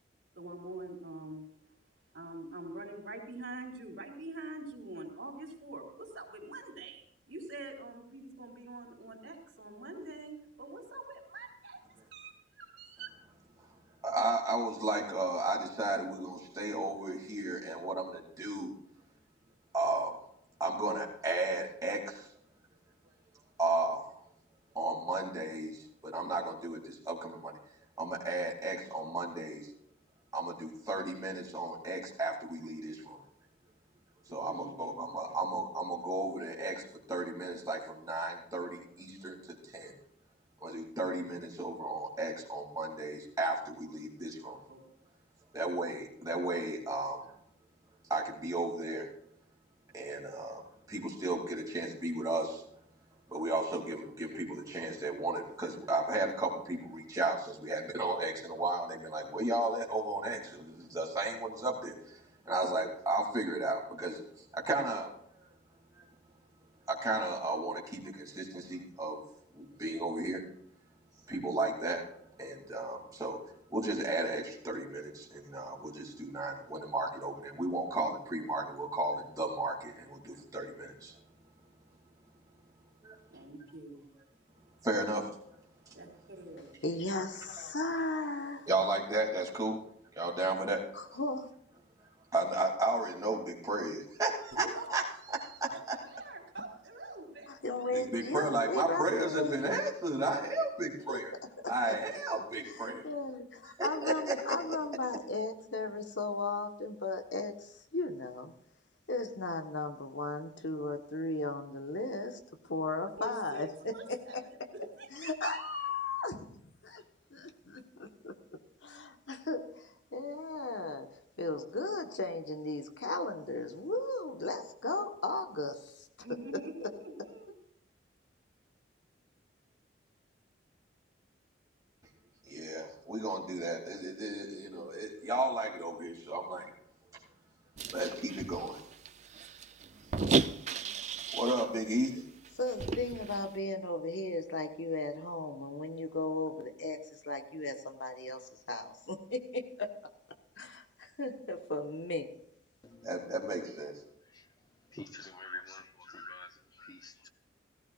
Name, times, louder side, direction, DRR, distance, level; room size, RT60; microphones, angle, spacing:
voice 1, 0.3-1.5 2.1-11.8 12.1-13.1 34.3-35.5 44.7-44.8 83.3-84.0 85.9-86.7 94.5-97.5 113.2-113.6 113.9-115.9 126.2-127.5, right 2 dB, 85° right, 1 dB, 3.8 m, -45 dB
voice 2, 14.0-18.7 19.7-20.2 20.6-22.3 23.6-24.2 24.7-27.6 28.0-29.7 30.3-33.2 34.3-39.9 40.6-44.6 45.5-47.2 48.1-49.1 49.9-52.6 53.3-62.2 62.5-64.2 64.5-65.1 66.0-66.1 66.9-69.2 69.6-70.4 71.3-72.1 72.4-73.4 73.7-81.1 83.0-83.2 84.8-85.4 88.7-89.8 90.1-90.8 92.3-95.0 95.3-96.0 97.9-101.3 101.7-103.0 103.8-104.6 132.4-136.7 137.9-138.8 141.3-142.2 153.0-153.9, right 2 dB, 20° right, -1 dB, 2.6 m, -34 dB
voice 3, 86.8-88.7 90.9-91.5 97.5-99.8 101.1-101.2 101.6-102.0 102.6-108.5 109.1-112.4 112.6-114.7 115.1-116.4 116.8-117.0 117.3-118.3 118.8-121.1 121.4-126.1 126.8-126.9 142.6-149.9 150.6-152.3, left 2 dB, 80° left, 7 dB, 1.3 m, -36 dB
sound 1, 137.8-141.7 142.0-142.1 142.4-143.5, right 4 dB, 40° right, 0.5 m, -34 dB
voice 4, 154.9-157.3, left 3 dB, 20° left, 10 dB, 0.7 m, -47 dB
17.5 x 14.0 x 2.5 m, 0.70 s
head